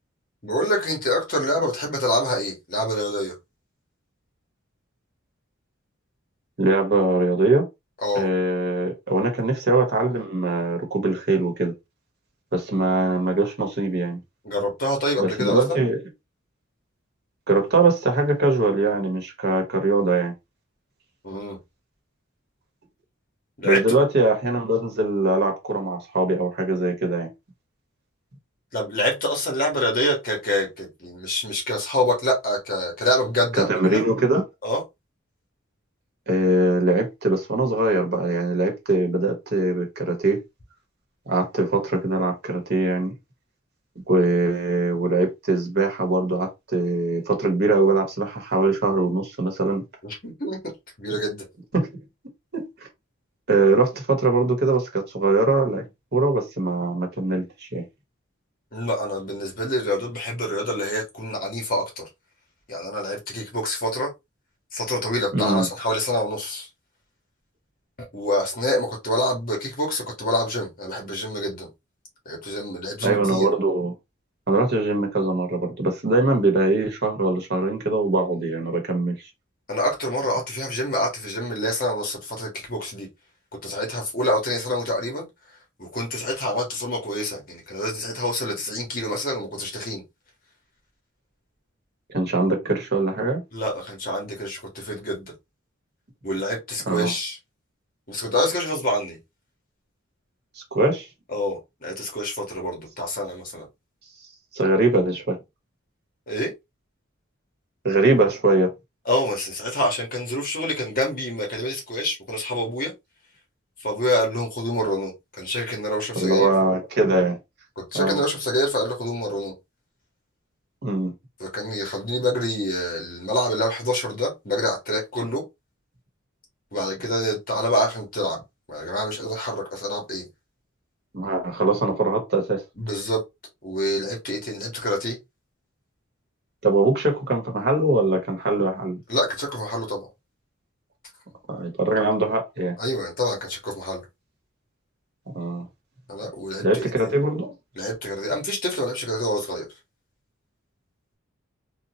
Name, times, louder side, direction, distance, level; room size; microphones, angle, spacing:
voice 1, 0.4-3.3 8.0-8.3 14.4-15.8 21.2-21.6 23.6-24.0 28.7-34.0 34.6-34.8 50.0-50.6 51.0-51.4 58.7-62.0 62.7-64.1 64.7-66.7 68.1-71.7 72.2-73.5 79.7-83.1 83.6-85.3 85.8-90.0 93.5-95.3 96.2-97.4 98.1-99.2 101.3-103.7 106.3-106.5 109.0-112.9 113.8-116.5 117.8-119.5 121.4-125.4 126.7-128.4 128.7-130.2 132.8-133.2 133.6-135.2 139.1-140.1 142.8-144.0 146.1-147.1 147.8-149.6, left 1 dB, 45° left, 1.5 m, -26 dB
voice 2, 6.6-7.6 8.1-11.7 12.5-14.2 15.2-16.0 17.5-20.3 23.6-27.3 33.5-34.4 36.3-40.4 41.3-43.1 44.1-49.8 51.7-52.0 52.5-52.7 53.5-55.8 56.1-57.4 57.7-57.8 65.3-65.7 73.0-73.9 74.5-79.2 92.1-93.4 96.9-97.1 100.7-101.0 104.5-105.4 107.8-108.7 116.1-117.4 117.9-118.2 120.8-121.1 131.1-132.6 136.6-139.0 141.5-142.7 145.3-145.6 146.6-147.5, right 2 dB, 55° right, 1.2 m, -22 dB
4.1 x 2.4 x 2.8 m
head